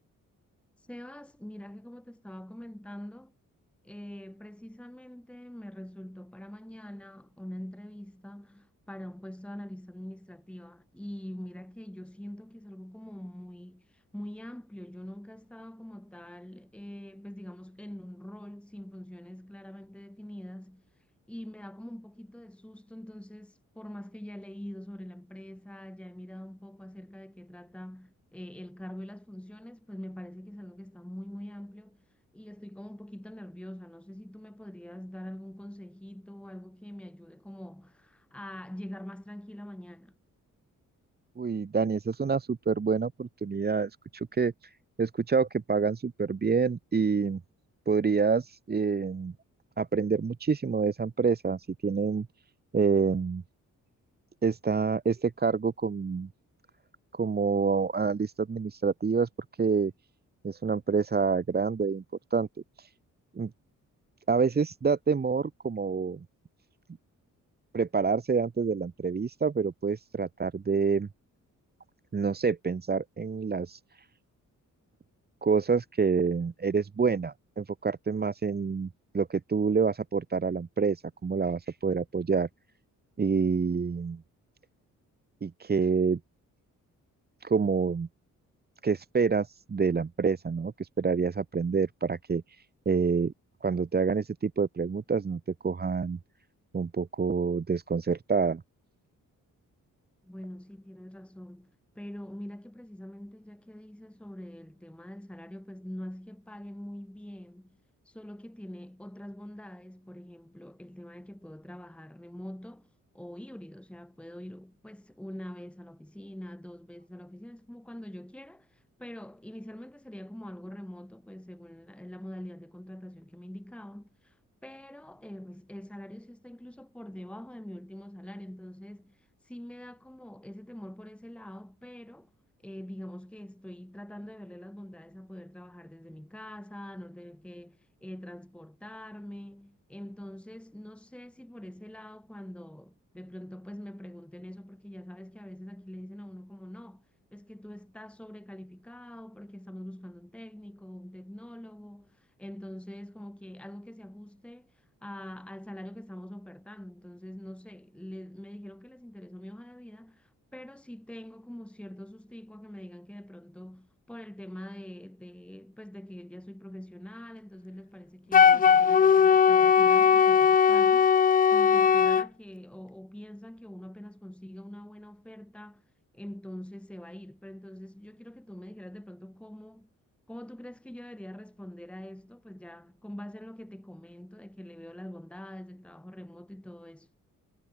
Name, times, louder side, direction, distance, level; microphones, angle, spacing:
voice 1, 0.8-3.3 3.8-20.8 21.3-32.0 32.3-40.2 100.2-107.8 108.0-112.9 113.1-132.3 132.6-147.0 147.3-175.8 176.1-179.9 180.3-187.1, left 1 dB, 5° left, 1.7 m, -44 dB
voice 2, 41.4-47.4 47.9-49.3 49.8-52.3 52.7-53.4 54.4-56.3 57.1-59.3 59.6-59.9 60.4-62.0 62.3-62.5 62.8-62.9 63.3-63.5 64.3-66.2 67.7-71.1 72.1-74.0 75.4-82.5 83.2-84.2 85.4-86.2 87.4-88.1 88.8-93.3 93.6-96.2 96.7-98.6, right 5 dB, 30° right, 0.8 m, -27 dB
Wind instrument woodwind instrument, 168.3-172.3, left 7 dB, 25° left, 0.4 m, -19 dB
cardioid pair, 65°, 34 cm